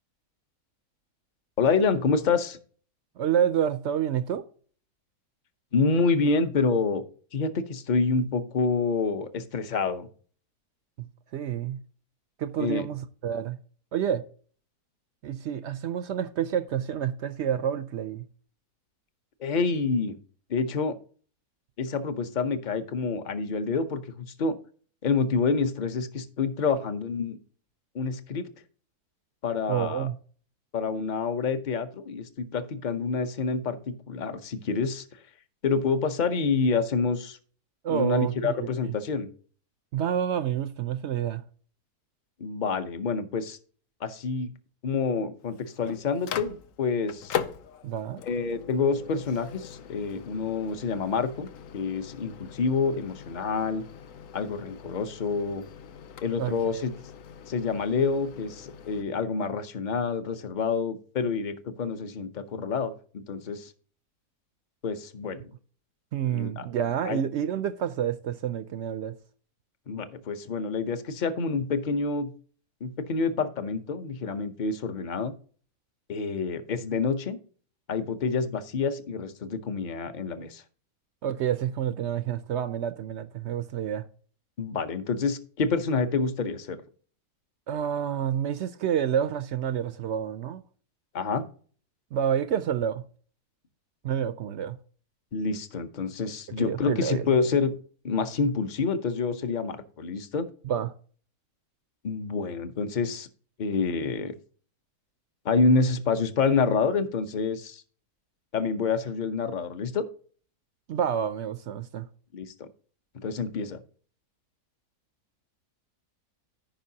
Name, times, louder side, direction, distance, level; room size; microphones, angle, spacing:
voice 1, 1.6-2.6 5.7-7.0 7.3-10.1 12.6-12.9 19.4-20.2 20.5-21.0 21.8-24.6 25.0-27.4 27.9-28.5 29.4-30.1 30.7-35.0 35.6-37.4 37.9-39.3 42.4-43.6 44.0-44.5 44.8-47.3 48.2-51.5 51.7-53.8 54.3-55.6 56.2-56.9 57.5-63.7 64.8-65.5 66.3-66.7 67.0-67.2 69.9-72.3 72.8-75.3 76.1-77.4 77.9-80.6 84.6-86.8 91.1-91.4 95.3-97.7 98.0-100.5 102.0-103.3 103.6-104.3 105.4-107.8 108.5-110.0 112.3-112.7 113.1-113.8, left 4 dB, 40° left, 0.7 m, -27 dB
voice 2, 3.2-4.4 11.0-11.8 12.4-13.6 13.9-14.2 15.2-18.2 29.7-30.2 37.8-39.0 39.9-41.4 47.8-48.2 56.4-56.9 66.1-69.2 81.2-84.0 87.7-90.6 92.1-93.0 94.0-94.8 96.6-97.2 100.6-100.9 110.9-112.1, right 9 dB, 70° right, 0.7 m, -28 dB
Microwave oven, 45.4-59.0, left 8 dB, 65° left, 1.0 m, -41 dB
14.0 x 5.4 x 2.7 m
omnidirectional pair, 1.6 m